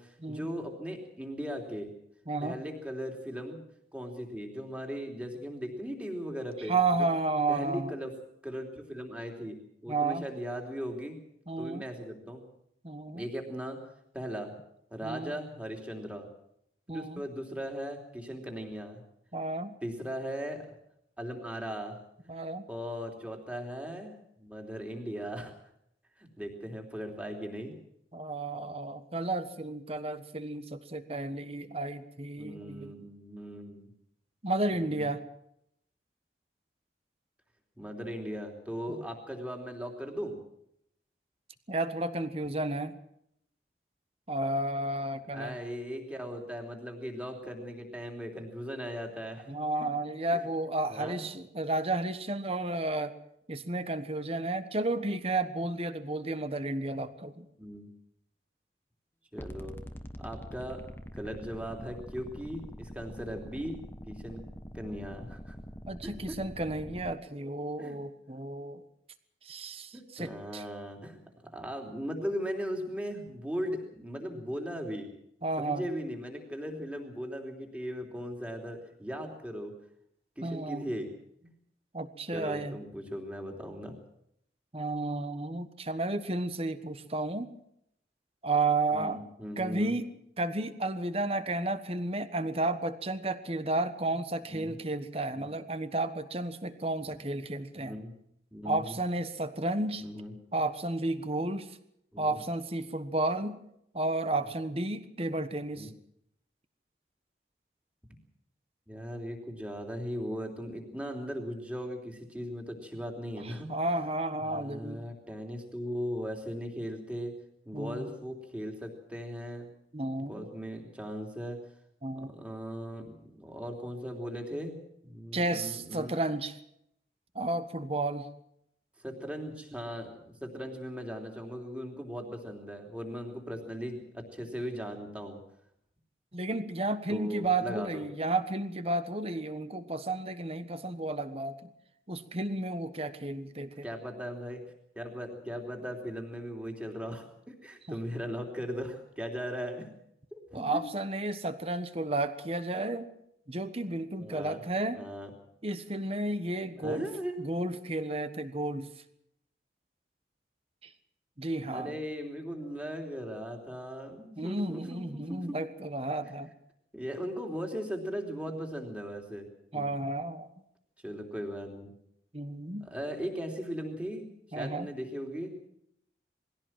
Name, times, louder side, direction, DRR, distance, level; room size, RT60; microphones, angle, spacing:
voice 1, 0.0-1.9 2.4-3.6 3.9-6.8 7.5-8.1 8.4-11.2 11.6-12.4 13.1-13.8 14.1-14.5 14.9-16.3 16.9-19.0 19.8-20.6 21.2-21.9 22.2-24.1 24.4-25.5 26.2-27.7 32.4-33.9 34.7-35.0 37.8-40.4 45.3-49.6 50.9-51.2 57.6-57.9 59.3-59.7 60.2-60.8 61.1-63.8 64.1-64.4 64.7-65.6 66.0-66.4 67.8-68.0 69.9-75.1 75.6-79.7 80.4-81.1 81.4-81.5 82.3-84.0 88.9-89.9 94.5-94.8 95.3-95.5 97.7-98.1 98.5-99.0 100.0-100.3 102.1-102.4 105.7-105.9 108.9-113.7 114.4-117.3 117.6-119.7 120.3-121.6 122.1-124.8 125.0-126.2 129.0-135.4 137.1-138.1 143.8-144.6 144.9-149.9 150.3-150.7 154.2-154.6 154.9-155.3 156.8-157.4 161.7-165.5 166.9-169.5 169.7-169.9 171.0-171.9 172.8-175.6, equal, 10° right, 2 dB, 3.2 m, -38 dB
voice 2, 2.3-2.6 6.7-7.9 9.9-10.2 11.5-11.9 12.8-13.2 15.0-15.3 16.9-17.2 19.3-19.8 22.3-22.7 28.1-32.9 34.4-35.2 38.9-39.0 41.7-43.0 44.3-45.6 49.5-53.1 53.5-57.5 65.9-68.8 69.4-70.6 75.4-75.9 80.4-80.8 81.9-82.8 84.7-87.5 88.4-89.2 89.6-90.1 90.4-98.0 98.6-100.0 100.5-101.8 102.2-103.6 103.9-105.9 113.4-115.0 117.7-118.1 119.9-120.5 122.0-122.3 125.3-126.6 127.3-128.3 136.3-141.7 142.1-143.8 147.9-148.0 150.5-153.1 153.5-155.0 155.6-157.1 157.4-158.9 160.8-160.9 161.4-162.0 164.4-166.5 169.7-170.5 172.3-172.9 174.5-174.9, right 2 dB, 35° right, 11 dB, 1.3 m, -32 dB
sound 1, 59.4-67.1, equal, 15° left, 1.1 m, -44 dB
21.0 x 16.5 x 7.5 m, 0.74 s
head